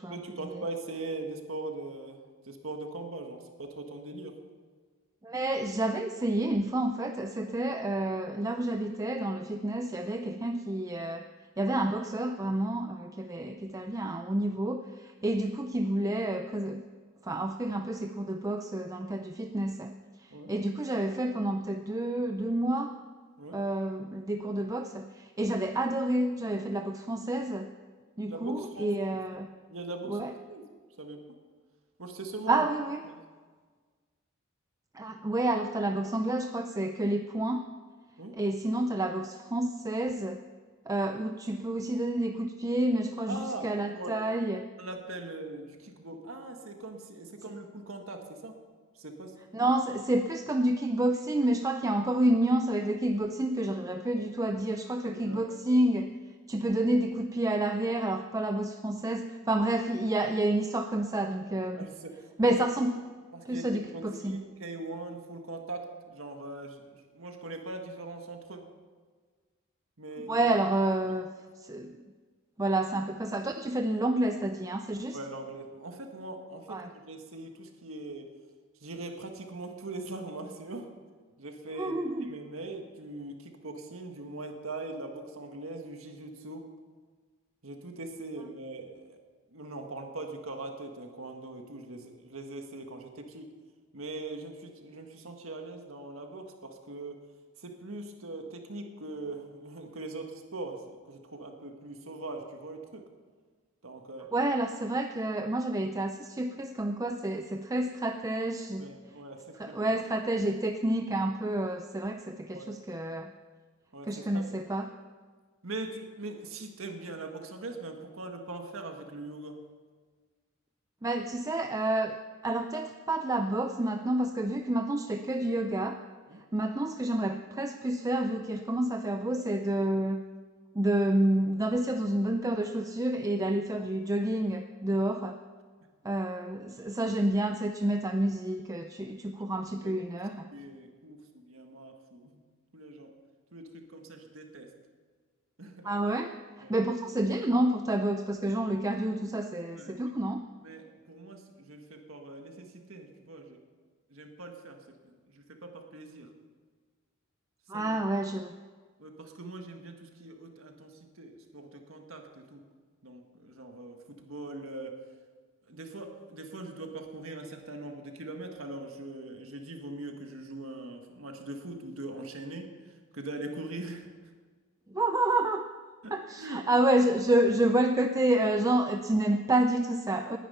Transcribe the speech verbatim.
Mais tu comptes pas essayer des sports de, des sports de combat, genre, c'est pas trop ton délire. Mais j'avais essayé une fois en fait, c'était euh, là où j'habitais dans le fitness, il y avait quelqu'un qui, euh, il y avait un boxeur vraiment euh, qui avait, qui était arrivé à un haut niveau et du coup qui voulait euh, prés- enfin, offrir un peu ses cours de boxe euh, dans le cadre du fitness. Et Ouais, du coup j'avais fait pendant peut-être deux, deux mois ouais, euh, des cours de boxe et j'avais adoré, j'avais fait de la boxe française du la boxe coup et française. euh, Il y a de la boxe ouais. française, je savais pas. Moi, je sais seulement la Ah boxe oui, oui. anglaise. Ah, ouais, alors t'as la boxe anglaise, je crois que c'est que les points. Oui, Et sinon, tu as la boxe française, euh, où tu peux aussi donner des coups de pied, mais je crois jusqu'à ah, la ouais. taille. On appelle euh, du kickbox. Ah, c'est comme, si- c'est comme le full contact, c'est ça? Je sais pas. si- Non, c'est c'est plus comme du kickboxing, mais je crois qu'il y a encore une nuance avec le kickboxing que j'arriverai plus du tout à dire. Je crois que le kickboxing, tu peux donner des coups de pied à l'arrière, alors que pas la boxe française. Enfin bref, il y a, il y a une histoire comme ça. Donc, euh, Ah, je sais. mais ça ressemble Parce qu'il y plus a à du kickboxing. kickboxing, K un, full contact. Genre, euh, je- je- moi, je connais pas la différence entre eux. Ouais, Mais alors, euh, c'est- voilà, c'est à peu près ça. Toi, tu fais de l'anglais, t'as dit, hein, c'est ouais, juste? l'anglais. En fait, moi, en fait, Ouais. moi, j'ai essayé tout ce qui est, je dirais pratiquement tous les arts martiaux. J'ai fait du M M A, du kickboxing, du Muay Thai, de la boxe anglaise, du Jiu-Jitsu. J'ai tout essayé, mais mais on parle pas du karaté, taekwondo et tout, je les, je les ai essayés quand j'étais petit. Mais je me suis, je me suis senti à l'aise dans la boxe parce que c'est plus de technique que, que les autres sports, c'est- que je trouve un peu plus sauvage, tu vois le truc. Donc, euh, Ouais, alors c'est vrai que moi j'avais été assez surprise comme quoi c'est c'est très stratège, ouais, ouais, c'est stra- très, ouais, stratège et technique un peu. euh, C'est vrai que c'était quelque ouais, chose que ouais, que je c'est très connaissais bien. pas. Mais, tu- mais si tu aimes bien la boxe anglaise, ben pourquoi ne pas en faire avec le yoga? Mais tu sais, euh, alors peut-être pas de la boxe maintenant parce que vu que maintenant je fais que du yoga, Hmm. maintenant ce que j'aimerais presque plus faire vu qu'il recommence à faire beau, c'est de de d'investir dans une bonne paire de chaussures et d'aller faire du jogging dehors. Euh, ça j'aime bien, tu sais, tu mets ta musique, tu, tu cours un petit peu une Tout heure. ce qui est course ou bien marche ou tous les gens, tous les trucs comme ça, je déteste. Ah ouais? Ouais. Mais pourtant c'est bien, non, pour ta boxe, parce que genre le cardio, tout ça, c'est Ouais, c'est tout, oui. non? Mais pour moi, c'est- je le fais par euh, nécessité, tu vois. je- J'aime pas le faire. c'est- Je le fais pas par plaisir. Ça, Ah ouais, je... ouais, parce que moi, j'aime bien tout ce qui est haute intensité, sport de contact et tout. Donc, euh, genre euh, football. euh, Des fois, des fois, je dois parcourir un certain nombre de kilomètres. Alors, je, je dis, vaut mieux que je joue un match de foot ou deux enchaînés que d'aller courir. Ah ouais, je, je, je vois le côté, euh, genre, tu n'aimes pas du tout ça.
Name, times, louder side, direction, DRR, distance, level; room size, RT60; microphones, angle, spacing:
voice 1, 0.1-2.2 2.4-4.4 20.3-20.5 23.4-23.5 28.3-29.2 29.7-30.2 30.5-30.6 31.0-31.2 32.0-32.6 33.0-33.2 38.2-38.3 43.3-44.1 44.8-48.5 49.0-49.3 55.0-55.5 61.7-62.2 63.3-68.7 70.0-70.5 75.1-78.3 78.8-80.9 81.4-86.7 87.6-89.2 89.5-93.5 93.9-97.2 97.6-103.0 103.8-104.3 108.8-109.8 112.5-112.7 113.9-114.5 115.6-119.6 126.3-126.4 139.8-140.0 140.5-142.4 142.7-143.1 143.5-144.7 145.6-145.9 146.6-146.7 149.7-150.0 150.6-153.6 154.1-156.3 157.7-157.9 159.0-162.7 163.0-165.0 165.7-172.7 173.1-174.1 176.0-176.7, right 2 dB, 85° right, 4 dB, 1.7 m, -41 dB
voice 2, 5.2-11.3 11.6-16.8 17.2-19.9 20.5-22.9 23.5-27.7 28.2-29.5 30.1-30.3 32.5-33.0 34.9-37.6 38.3-40.4 40.9-44.7 49.5-56.1 56.5-61.9 62.4-62.9 63.5-64.4 70.3-71.3 71.7-72.0 72.6-75.2 76.7-76.9 81.8-82.3 104.3-108.9 109.6-113.3 114.1-114.9 121.0-122.2 122.4-126.0 126.5-130.2 130.8-135.4 136.0-140.5 145.8-150.4 157.7-158.5 174.9-175.6 176.1-180.4, right 1 dB, 15° right, 6 dB, 0.5 m, -29 dB
19.0 x 10.0 x 5.7 m, 1.5 s
head